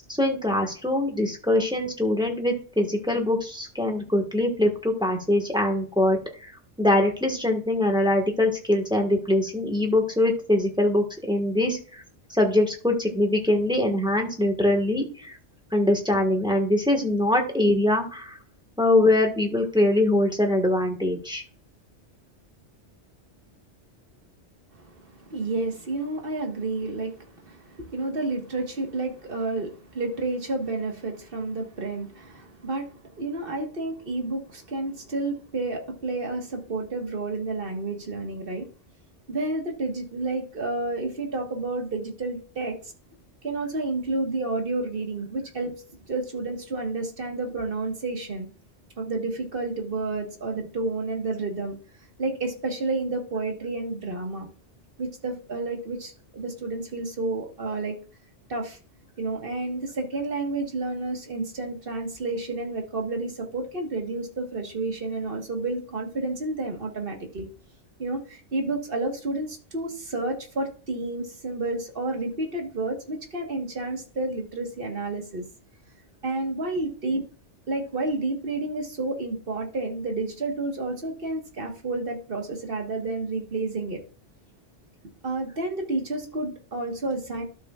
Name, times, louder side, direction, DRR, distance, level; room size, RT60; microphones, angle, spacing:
voice 1, 0.2-6.2 6.8-12.0 12.3-15.3 15.7-18.4 18.8-21.4, left 1 dB, 5° right, 2 dB, 1.5 m, -23 dB
voice 2, 24.9-38.7 39.3-42.8 43.4-45.8 46.1-48.5 49.0-51.8 52.2-54.5 55.0-58.0 58.5-58.8 59.2-67.5 68.0-75.4 76.2-77.3 77.7-84.0 85.2-87.4, right 2 dB, 50° right, 2 dB, 1.7 m, -30 dB
12.0 x 6.7 x 2.4 m, 0.39 s
omnidirectional pair, 1.2 m